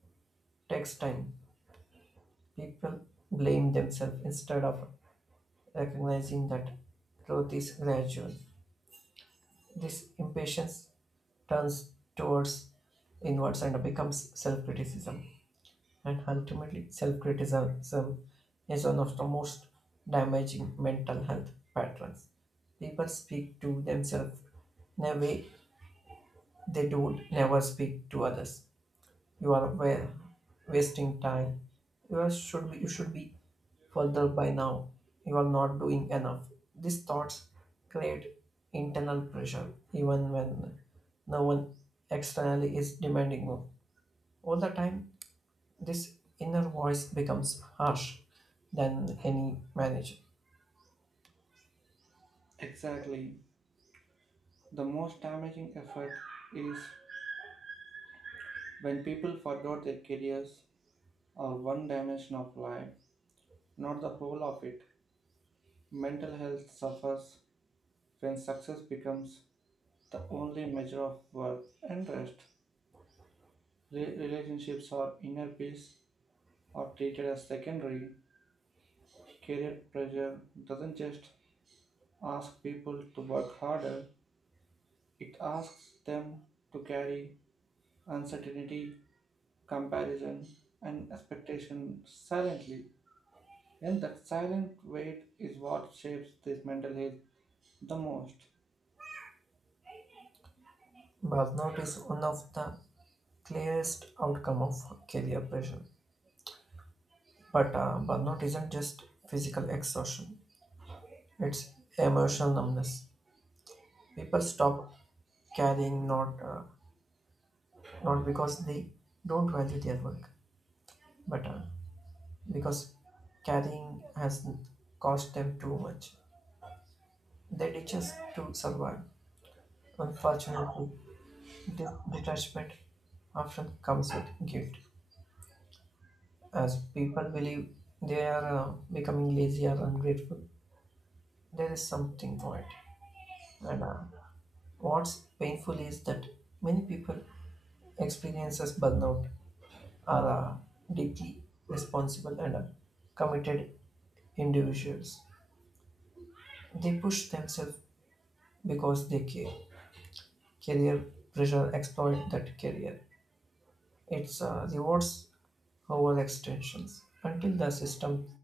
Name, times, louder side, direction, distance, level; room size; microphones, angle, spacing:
voice 1, 0.7-1.3 2.6-3.0 3.3-4.9 5.7-6.8 7.3-8.4 9.7-10.8 11.5-11.8 12.2-12.6 13.2-15.3 16.0-18.2 18.7-19.6 20.1-22.1 22.8-24.3 25.0-25.5 26.1-26.2 26.6-28.6 29.4-30.3 30.7-31.6 32.1-33.3 33.9-34.9 35.3-36.5 36.8-37.4 37.9-38.3 38.7-40.8 41.3-41.6 42.1-43.7 44.4-45.0 45.8-46.1 46.4-48.2 48.7-50.2 79.2-79.4 93.5-93.6 99.0-99.3 99.9-100.3 101.2-102.8 103.5-105.8 106.5-106.6 107.5-110.4 110.8-113.0 113.7-113.8 114.2-114.9 115.5-116.7 117.7-118.9 119.2-120.2 121.0-121.7 122.5-122.8 123.4-124.7 125.0-126.1 126.6-126.8 127.5-129.0 130.0-132.8 133.3-134.7 136.5-137.7 138.0-140.5 141.5-142.8 143.1-144.3 144.8-146.3 146.6-147.3 148.0-149.3 149.6-150.6 150.9-151.4 151.7-152.7 153.2-153.7 154.4-155.2 156.2-157.7 158.6-160.2 160.6-161.1 161.3-163.0 164.1-165.2 165.9-168.3, right 2 dB, 25° right, 2.2 m, -33 dB
voice 2, 52.6-53.4 54.7-60.6 61.4-62.9 63.8-64.8 65.9-67.4 68.2-69.4 70.1-72.5 73.9-75.9 76.7-78.1 79.1-81.3 81.7-81.8 82.2-84.1 85.2-86.4 86.7-87.3 88.1-89.0 89.7-90.6 90.8-92.9 93.8-97.2 97.8-98.3 100.0-100.1 113.8-114.0 131.4-131.7 143.4-143.7, right 5 dB, 45° right, 1.8 m, -39 dB
12.0 x 7.0 x 5.1 m
supercardioid pair, 75°, 0 cm